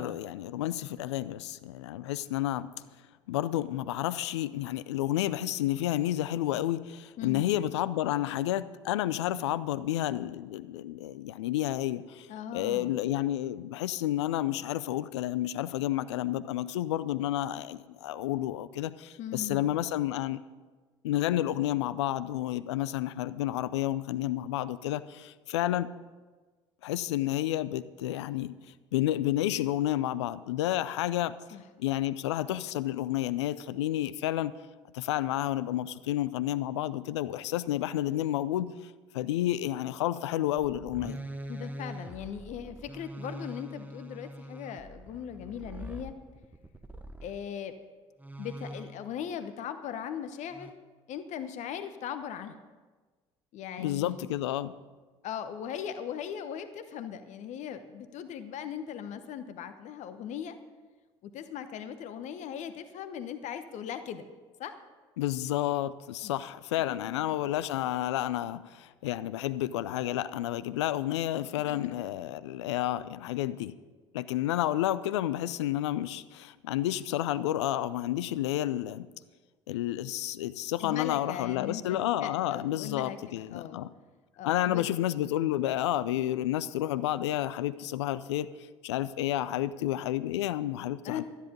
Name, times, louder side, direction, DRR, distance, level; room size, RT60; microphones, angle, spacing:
voice 1, 0.0-2.7 3.3-12.3 12.5-20.4 21.0-25.9 26.8-28.6 28.9-31.4 31.8-34.5 34.9-38.7 39.1-41.2 53.8-54.7 65.2-73.7 74.1-79.1 79.7-83.9 84.4-88.5 88.8-91.2, left 13 dB, 80° left, 16 dB, 0.5 m, -30 dB
voice 2, 7.2-7.5 12.3-13.0 19.2-19.7 31.5-31.6 41.5-46.1 47.2-47.7 48.4-50.8 51.1-52.6 53.5-54.3 55.2-60.6 61.2-64.2 64.6-64.7 66.2-66.3 66.9-67.1 71.5-72.0 80.8-83.8 84.4-84.9 91.0-91.2, left 8 dB, 55° left, 10 dB, 1.0 m, -39 dB
sound 1, 40.6-47.4 48.2-49.2 50.5-50.7, right 1 dB, 10° right, 1.2 m, -43 dB
13.0 x 10.5 x 5.3 m, 1.3 s
hypercardioid pair, 60°, 14 cm